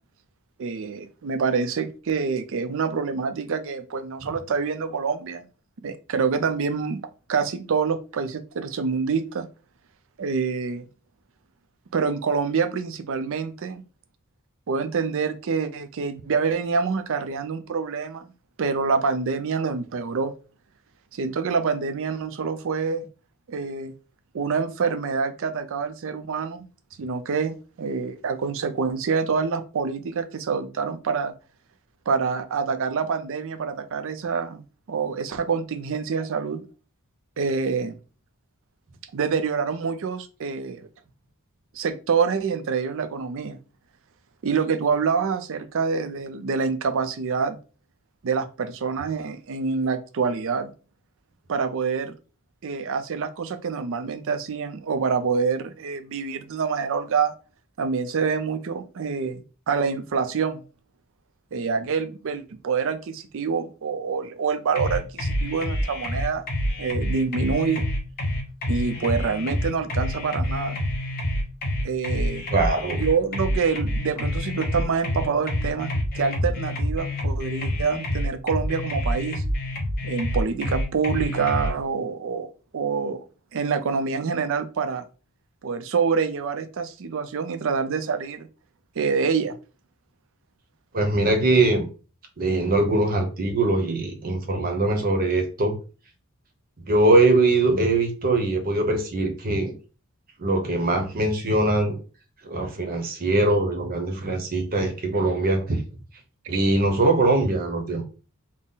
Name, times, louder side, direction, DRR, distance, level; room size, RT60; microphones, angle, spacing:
voice 1, 0.6-5.5 5.8-7.0 7.3-9.5 10.2-10.9 11.9-13.8 14.7-18.3 18.6-20.3 21.1-23.1 23.5-23.9 24.3-26.7 27.0-31.3 32.1-36.6 37.4-38.0 39.1-40.9 41.7-43.6 44.4-47.6 48.2-50.7 51.5-52.2 52.6-57.3 57.8-60.6 61.5-66.4 66.8-67.8 68.7-70.8 71.8-72.4 72.9-79.4 80.0-83.2 83.5-85.0 85.6-88.5 89.0-89.6, right 5 dB, 60° right, 9 dB, 0.4 m, -26 dB
sound 1, 64.7-81.7, left 1 dB, 40° left, 0.9 m, -27 dB
voice 2, 72.5-73.0 90.9-91.9 92.4-95.7 96.9-99.7 100.4-102.0 102.4-105.8 106.5-108.0, right 2 dB, 40° right, 4 dB, 0.8 m, -22 dB
3.8 x 2.0 x 3.9 m, 0.36 s
head